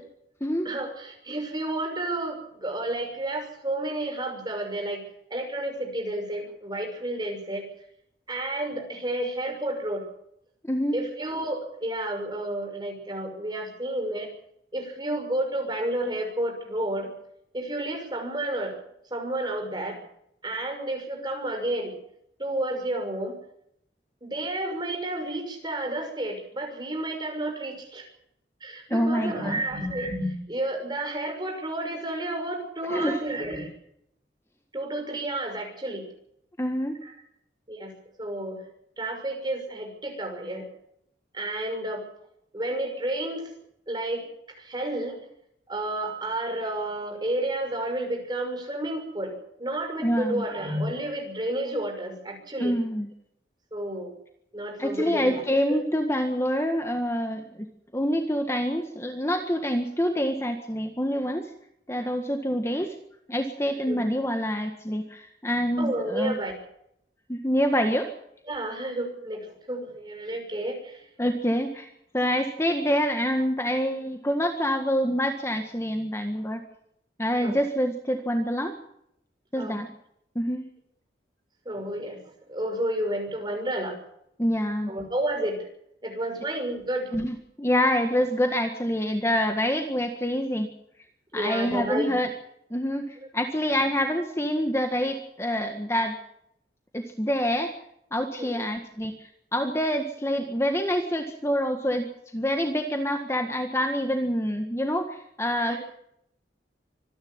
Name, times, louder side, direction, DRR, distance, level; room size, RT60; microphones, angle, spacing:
voice 1, 0.6-5.0 5.3-7.6 8.3-10.0 10.9-14.3 14.7-17.1 17.5-18.8 19.1-20.0 20.4-21.9 22.4-23.4 24.2-28.1 28.6-33.7 34.7-36.1 37.0-37.1 37.7-37.9 38.2-38.6 39.0-40.6 41.3-42.0 42.5-43.5 43.9-44.3 44.6-45.2 45.7-52.7 53.7-54.1 54.5-55.4 55.7-55.8 63.9-64.0 65.8-66.6 68.5-71.0 77.4-77.5 79.5-79.8 81.6-82.2 82.5-84.0 84.9-85.7 86.0-87.1 91.3-92.1 98.4-98.6 105.7-105.8, right 1 dB, 25° right, 3 dB, 6.2 m, -31 dB
voice 2, 10.7-11.0 28.9-29.6 32.9-33.2 36.6-37.0 50.0-50.4 52.6-53.1 54.8-57.4 57.9-61.4 61.9-62.9 63.3-66.4 67.3-68.1 71.2-76.6 77.2-78.7 79.5-79.9 80.3-80.6 84.4-84.9 87.1-90.7 91.3-92.3 92.7-96.2 96.9-97.7 98.1-102.1 102.3-105.8, equal, 15° left, 4 dB, 1.7 m, -26 dB
25.5 x 11.5 x 9.6 m, 0.75 s
head